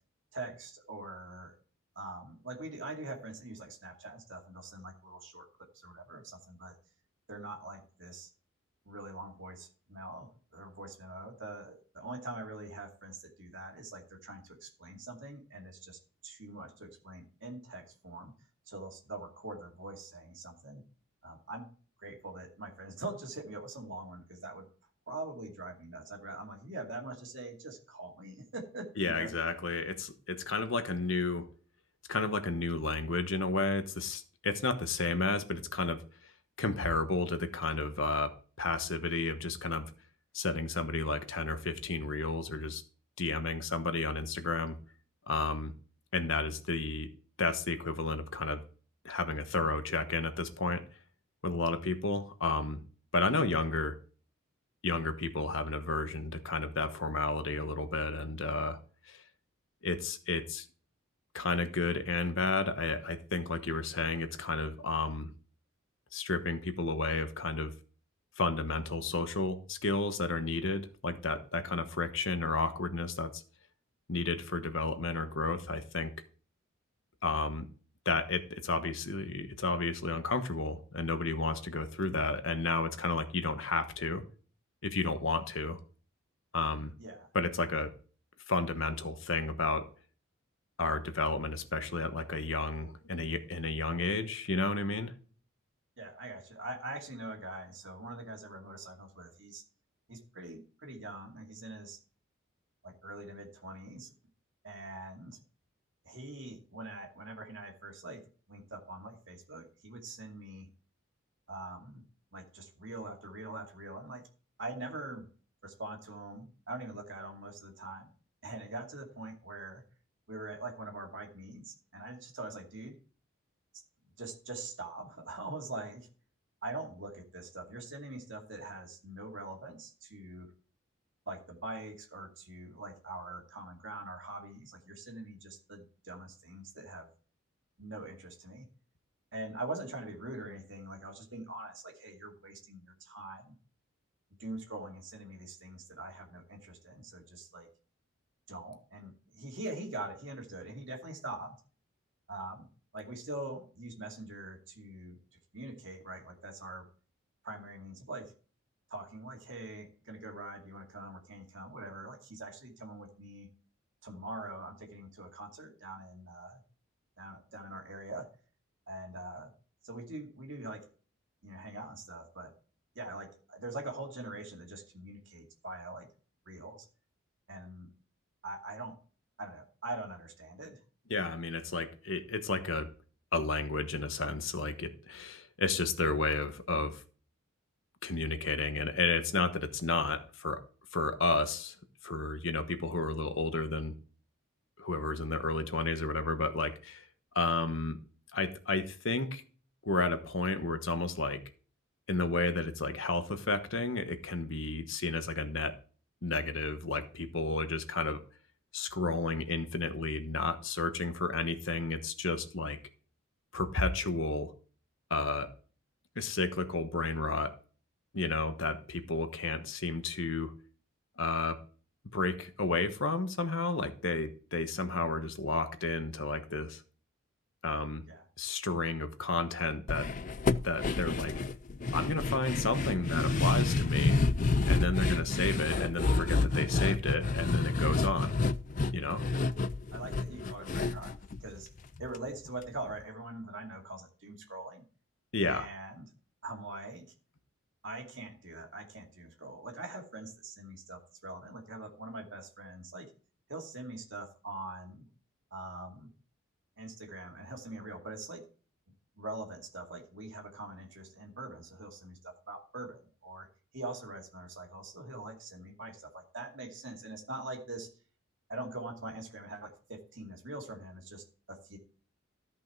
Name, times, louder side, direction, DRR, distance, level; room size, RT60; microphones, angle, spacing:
voice 1, 0.3-1.5 2.0-5.5 5.8-6.7 7.3-8.3 8.9-18.3 18.7-20.8 21.2-21.7 22.0-24.7 25.1-29.3 87.0-87.3 96.0-99.6 100.1-102.0 102.8-104.1 104.6-105.4 106.0-110.7 111.5-112.0 112.3-114.3 114.6-115.3 115.6-118.1 118.4-119.8 120.3-123.0 124.2-126.1 126.6-130.5 131.3-137.1 137.8-138.7 139.3-143.5 144.4-147.7 148.5-151.5 152.3-152.7 152.9-155.2 155.5-156.9 157.4-158.3 158.9-163.5 164.0-166.6 167.2-168.3 168.9-169.5 169.8-170.9 171.4-172.5 172.9-176.1 176.5-176.8 177.5-177.9 178.4-179.0 179.4-180.8 228.1-228.2 239.3-239.5 239.9-241.1 241.4-241.7 242.0-244.8 245.5-246.0 246.4-247.1 247.8-253.1 253.5-255.1 255.5-256.1 256.8-258.4 259.2-263.5 263.7-267.9 268.5-271.8, right 2 dB, 65° right, 3 dB, 2.4 m, -43 dB
voice 2, 29.0-31.5 32.1-36.3 36.6-39.9 40.3-42.8 43.2-44.8 45.3-45.7 46.1-47.1 47.4-48.6 49.0-50.8 51.4-52.8 53.1-54.0 54.8-58.8 59.1-59.2 59.8-60.6 61.3-65.3 66.1-67.7 68.4-73.4 74.1-76.1 77.2-77.7 78.0-84.2 84.8-85.8 86.5-86.9 87.3-87.9 88.5-89.9 90.8-95.1 181.1-182.9 183.3-187.0 188.0-190.6 190.9-191.7 192.0-193.9 194.8-197.0 197.3-198.0 198.3-199.4 199.8-201.4 202.1-205.8 206.2-208.2 208.7-212.8 213.5-214.5 215.1-215.5 216.1-217.5 218.1-220.5 221.2-221.6 222.1-226.8 227.6-228.0 228.4-230.1 230.6-231.3 231.9-234.2 234.6-238.4 238.9-239.2 245.3-245.7, left 3 dB, 70° left, 10 dB, 1.2 m, -32 dB
sound 1, 229.9-242.2 242.4-242.5 242.9-243.0, left 3 dB, 40° left, 0.4 m, -30 dB
13.5 x 5.7 x 4.6 m, 0.38 s
head